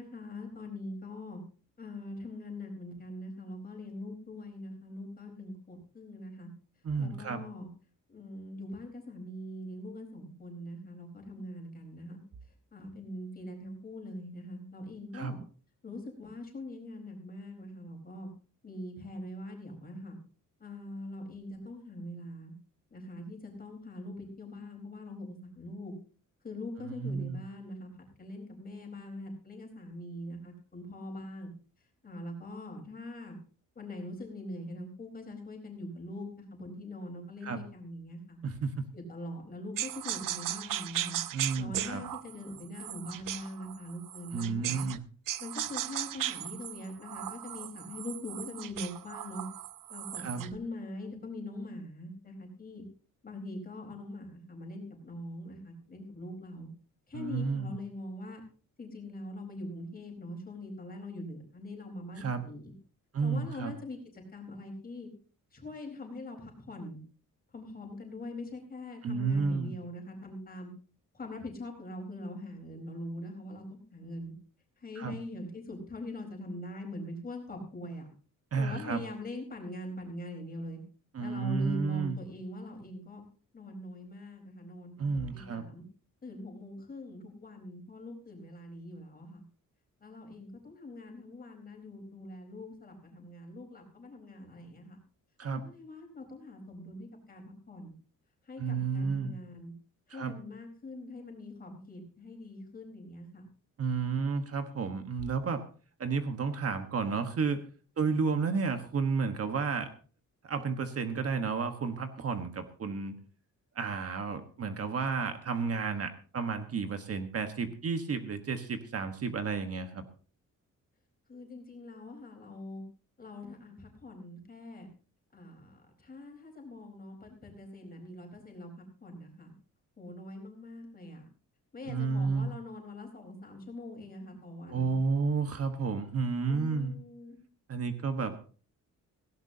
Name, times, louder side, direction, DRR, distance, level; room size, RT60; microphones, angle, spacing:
voice 1, 0.0-1.4 1.8-6.5 7.0-7.7 8.1-12.2 12.7-15.4 15.8-18.3 18.6-20.2 20.6-22.5 22.9-25.9 26.4-27.9 28.2-31.5 32.0-33.4 33.7-38.4 38.9-41.2 41.5-44.8 45.4-49.4 49.9-52.8 53.2-56.7 57.1-58.4 58.8-62.7 63.2-65.1 65.5-67.0 67.5-70.7 71.1-74.3 74.8-78.1 78.6-80.8 81.2-83.2 83.5-85.8 86.2-89.4 90.0-95.0 95.5-97.9 98.5-99.7 100.1-103.5 121.3-122.8 123.2-124.9 125.3-129.5 130.0-131.2 131.7-135.0 136.5-137.5, left 1 dB, 30° left, 2 dB, 4.4 m, -43 dB
voice 2, 6.8-7.4 15.1-15.3 26.8-27.4 37.4-37.6 38.4-38.8 41.3-42.0 44.3-45.0 50.2-50.4 57.1-57.7 62.2-62.4 63.1-63.7 69.0-69.8 75.0-75.2 78.5-79.0 81.1-82.2 85.0-85.7 95.4-95.6 98.6-99.4 100.1-100.3 103.8-105.6 106.0-107.6 108.0-109.9 110.4-113.1 113.7-120.0 131.9-132.5 134.7-136.9 137.7-138.5, right 5 dB, 45° right, 8 dB, 1.4 m, -32 dB
sound 1, 39.8-45.0 45.3-50.6, right 12 dB, 80° right, 0.7 m, -37 dB
18.0 x 16.5 x 2.8 m, 0.39 s
wide cardioid pair, 165°, 32 cm